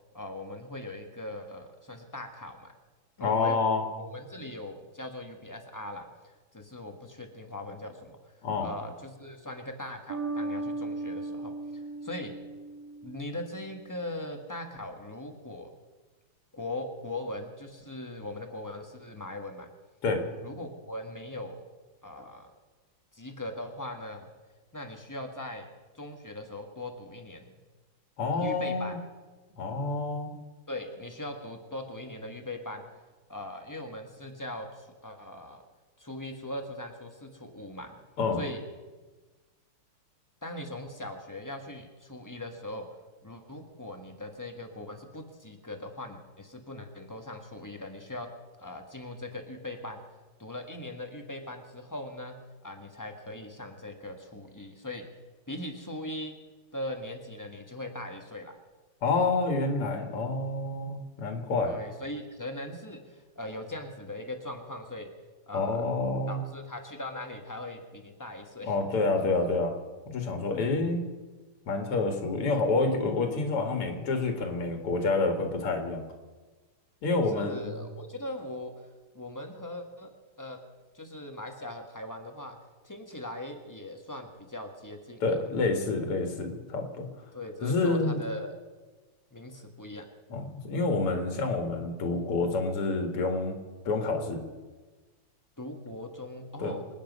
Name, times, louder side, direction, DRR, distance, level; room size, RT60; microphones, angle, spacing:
voice 1, 0.1-2.7 3.2-3.6 4.0-8.2 8.6-12.3 13.0-15.7 16.5-19.7 20.4-21.6 22.0-22.5 23.1-24.3 24.7-25.7 25.9-27.6 28.4-28.9 30.7-32.8 33.3-35.6 36.0-37.9 38.4-38.6 40.4-42.9 43.2-48.3 48.6-50.0 50.4-52.3 52.6-55.1 55.5-56.4 56.7-58.5 61.6-65.1 65.5-65.8 66.3-68.7 70.5-70.9 77.3-78.9 79.1-80.1 80.4-80.6 80.9-82.5 82.8-85.4 87.3-88.6 89.3-90.1 95.6-96.8, left 1 dB, 10° left, 4 dB, 1.1 m, -40 dB
voice 2, 3.2-3.8 8.4-8.7 20.0-20.2 28.2-29.0 29.6-30.3 38.2-38.4 59.0-61.7 65.5-66.4 68.6-69.7 70.1-71.0 71.7-76.0 77.0-77.7 85.2-87.1 87.6-88.2 90.3-93.6 93.9-94.4 96.6-96.8, left 3 dB, 90° left, 5 dB, 2.7 m, -28 dB
Bass guitar, 10.1-13.6, right 2 dB, 50° right, 3.1 m, -36 dB
26.0 x 9.4 x 5.4 m, 1.3 s
omnidirectional pair, 2.4 m